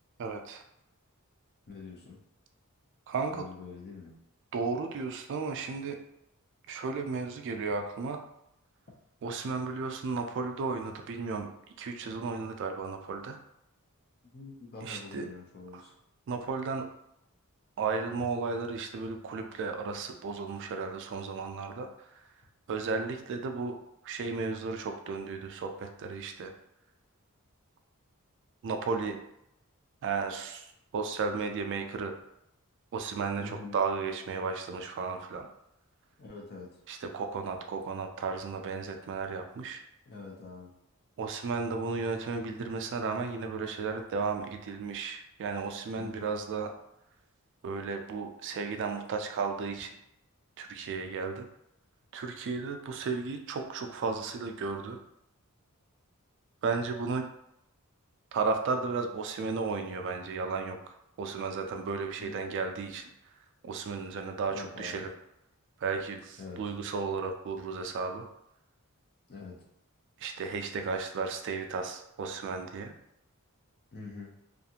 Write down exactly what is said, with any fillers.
Evet. Ne diyorsun? Kanka Sence böyle değil mi? doğru diyorsun ama şimdi şöyle bir mevzu geliyor aklıma. Osimhen biliyorsun Napoli'de oynadı. Bilmiyorum iki üç sezon oynadı galiba Napoli'de. Ben de İşte bilmiyorum çok doğrusu. Napoli'den ayrılma olayları işte böyle kulüple arası bozulmuş herhalde son zamanlarda. Özellikle de bu şey mevzuları çok döndüydü sohbetleri işte. Napoli e, sosyal medya maker'ı Osimhen'le Hı hı. çok dalga geçmeye başlamış falan filan. Evet evet. İşte kokonat kokonat tarzında benzetmeler yapmış. Evet abi. Osimhen de bunu yönetime bildirmesine rağmen yine böyle şeylere devam edilmiş. Yani Osimhen biraz da böyle bu sevgiden muhtaç kaldığı için Türkiye'ye geldi. Türkiye'de bu sevgiyi çok çok fazlasıyla gördü. Bence bunu taraftar da biraz Osimhen'e oynuyor bence yalan yok. Osimhen zaten böyle bir şeyden geldiği için Osimhen'in üzerine daha çok Evet abi. düşelim. Belki Evet. duygusal olarak vururuz hesabı. Evet. İşte hashtag açtılar Stay with us Osimhen diye. Hı hı.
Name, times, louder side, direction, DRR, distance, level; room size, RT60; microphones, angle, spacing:
voice 1, 0.2-0.6 3.1-3.4 4.5-6.0 6.7-8.2 9.2-11.5 11.8-13.4 14.8-15.3 15.7-15.8 16.3-16.9 17.8-22.2 22.7-23.8 24.0-26.5 28.6-29.2 30.0-32.2 32.9-35.5 36.9-39.8 41.2-46.7 47.6-49.9 50.6-51.5 52.1-55.0 56.6-57.2 58.3-60.8 61.2-63.1 63.6-65.1 65.8-68.3 70.2-72.9, right 4 dB, 55° right, 6 dB, 0.3 m, -34 dB
voice 2, 1.7-2.2 3.3-4.2 14.3-15.9 33.4-33.8 36.2-36.8 40.1-40.7 46.0-46.2 62.2-62.4 64.5-65.1 66.4-66.7 69.3-69.6 73.9-74.4, left 4 dB, 45° left, -1 dB, 0.6 m, -45 dB
2.5 x 2.4 x 2.8 m, 0.79 s
head